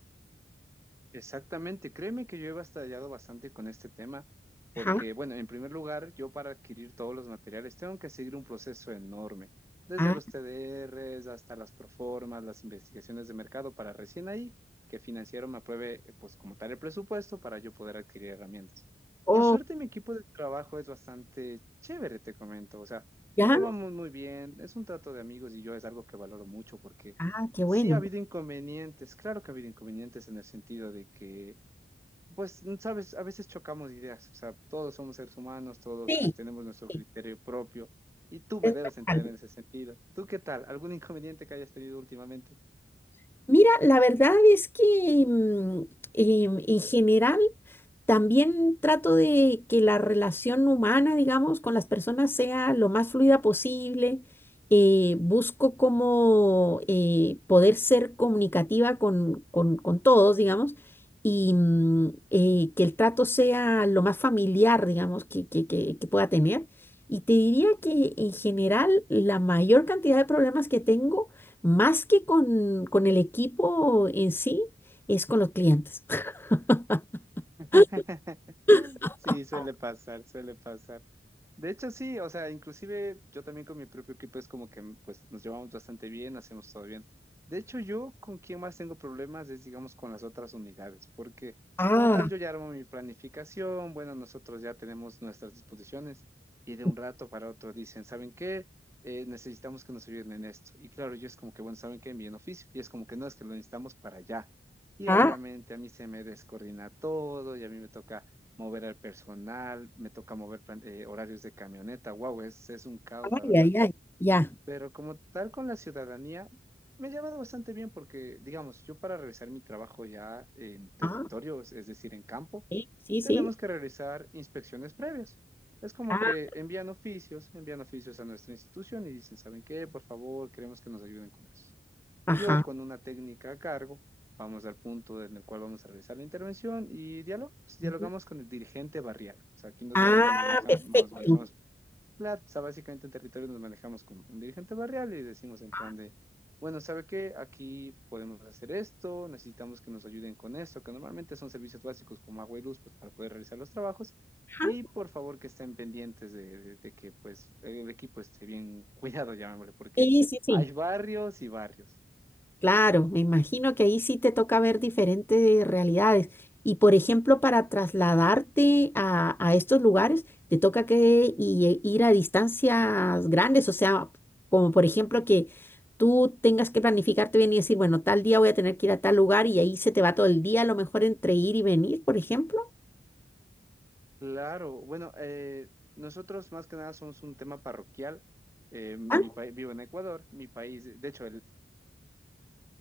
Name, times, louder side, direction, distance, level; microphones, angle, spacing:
voice 1, 1.1-4.2 4.8-9.5 9.9-14.5 14.9-18.7 19.3-23.0 23.4-27.1 27.7-31.6 32.4-37.9 38.3-42.4 77.6-78.4 78.7-79.0 79.3-81.0 81.6-87.0 87.5-91.5 91.9-96.2 96.7-98.7 99.0-104.5 105.0-108.2 108.6-113.7 114.7-116.5 117.0-122.6 123.2-125.3 125.8-131.7 132.4-134.0 134.4-141.5 142.2-146.1 146.6-154.1 154.6-160.0 160.5-161.8 184.2-185.7 186.0-188.2 188.7-191.4, equal, 15° right, 7.3 m, -40 dB
voice 2, 19.3-19.6 23.4-23.7 27.2-28.0 36.1-36.3 36.9-37.0 38.6-38.7 39.1-39.2 43.5-45.9 46.1-47.5 48.1-54.2 54.7-60.7 61.2-66.6 67.1-71.3 71.6-74.7 75.1-77.0 77.7-77.8 78.7-79.6 91.8-92.3 105.1-105.3 113.3-113.9 114.2-114.5 121.0-121.3 122.7-122.8 123.1-123.5 126.1-126.3 132.3-132.6 139.9-141.4 145.7-145.9 154.5-154.7 160.0-160.6 162.6-166.3 166.6-170.2 170.5-174.1 174.5-175.7 176.0-182.7 189.1-189.2, left 1 dB, 10° left, 1.5 m, -23 dB
head